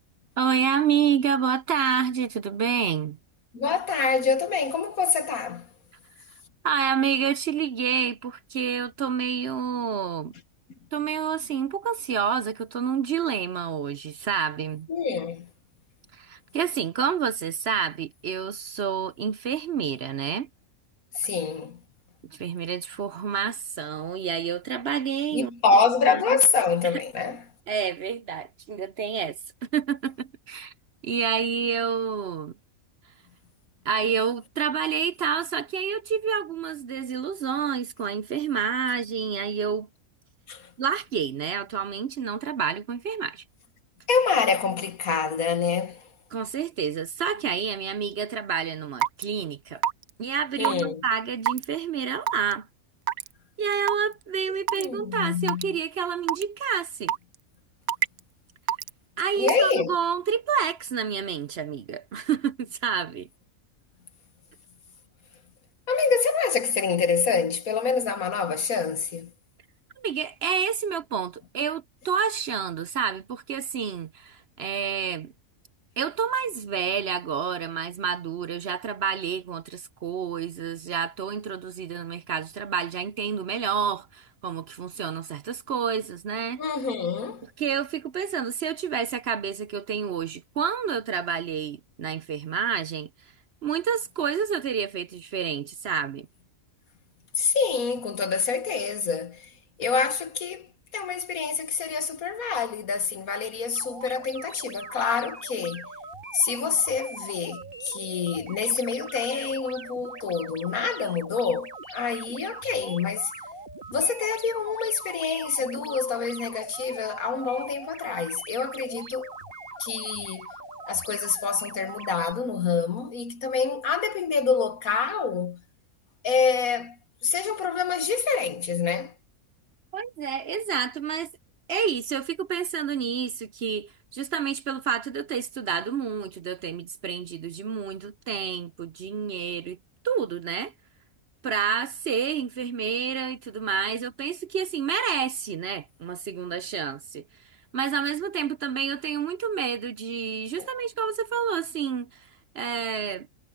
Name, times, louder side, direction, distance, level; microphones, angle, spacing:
voice 1, 0.4-3.2 6.6-10.3 10.9-14.9 16.1-20.5 22.3-25.5 26.3-26.4 27.7-29.4 29.7-30.7 31.0-32.5 33.8-39.9 40.8-43.4 46.3-49.8 50.2-52.7 53.6-57.1 59.2-63.3 70.0-75.3 76.0-86.6 87.6-93.1 93.6-96.3 129.9-131.3 131.7-139.8 140.0-140.7 141.4-147.2 147.7-152.2 152.5-153.3, right 7 dB, 55° right, 0.8 m, -28 dB
voice 2, 3.5-5.7 14.9-15.5 21.1-21.8 25.3-27.4 40.5-40.7 44.1-46.1 50.6-51.0 54.7-55.8 59.4-60.0 65.9-69.3 86.6-87.5 97.4-99.5 99.8-100.7 100.9-105.9 106.3-113.3 113.9-119.3 119.8-120.5 120.9-125.6 126.2-127.0 127.2-129.1 150.6-150.7, left 5 dB, 85° left, 2.0 m, -26 dB
Raindrop / Water tap faucet / Drip, 49.0-49.2 49.8-50.1 50.6-50.8 51.5-51.6 52.3-52.5 53.1-53.3 53.9-54.0 54.7-54.9 55.5-55.6 56.3-56.4 57.1-57.4 57.9-58.2 58.7-58.9 59.5-59.7, right 10 dB, 85° right, 1.1 m, -25 dB
sound 1, 103.8-122.3, right 3 dB, 40° right, 2.1 m, -42 dB
omnidirectional pair, 1.4 m